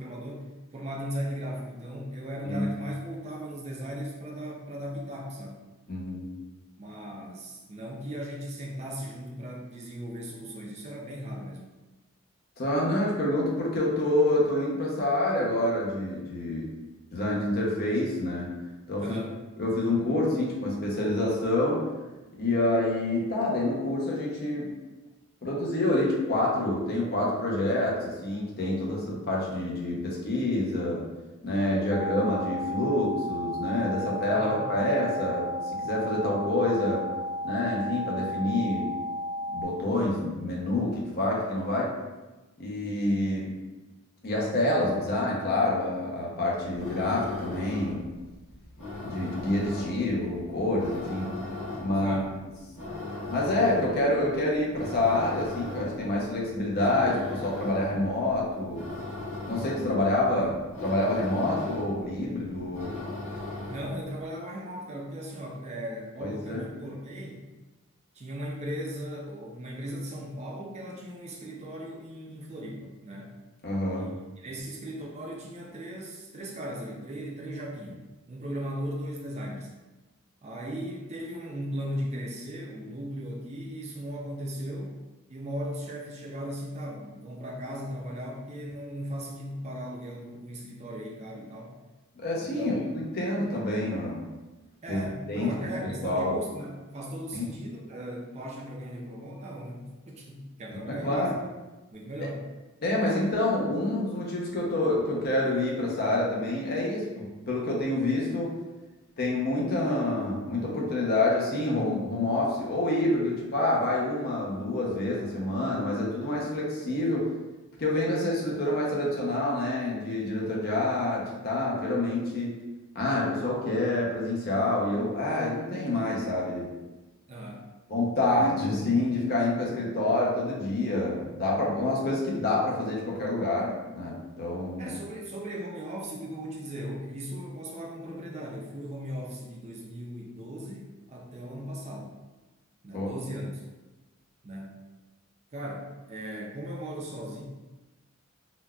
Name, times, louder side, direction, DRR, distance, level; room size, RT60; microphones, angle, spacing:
voice 1, 0.0-5.7 6.8-11.6 19.0-19.4 34.3-34.6 52.0-52.3 63.7-67.5 68.1-73.4 73.9-74.1 74.4-78.0 78.3-79.7 80.4-85.0 85.3-91.8 92.4-92.9 94.8-101.3 101.9-102.5 102.9-103.3 127.3-127.7 134.8-142.1 142.8-143.6 144.4-144.9 145.5-147.4, equal, 30° right, -2 dB, 0.5 m, -37 dB
voice 2, 5.9-6.3 12.6-16.7 17.1-18.5 18.9-19.2 19.6-21.9 22.4-24.7 25.4-31.0 31.4-35.5 35.8-37.0 37.4-38.9 39.5-41.9 42.6-43.5 44.2-48.1 49.0-51.3 51.8-52.2 53.3-58.8 59.5-63.0 66.2-66.6 73.6-74.1 92.2-94.3 94.9-95.0 95.3-95.5 96.0-96.4 97.3-97.5 100.9-101.3 102.8-108.6 109.2-117.3 117.8-122.6 122.9-126.7 127.9-134.9 142.9-143.1, left 1 dB, 45° left, -3 dB, 0.7 m, -27 dB
sound 1, 31.9-39.6, equal, ahead, 0.8 m, -33 dB
sound 2, 46.7-64.1, left 2 dB, 60° left, 1.4 m, -38 dB
3.8 x 2.2 x 2.3 m, 1.1 s
head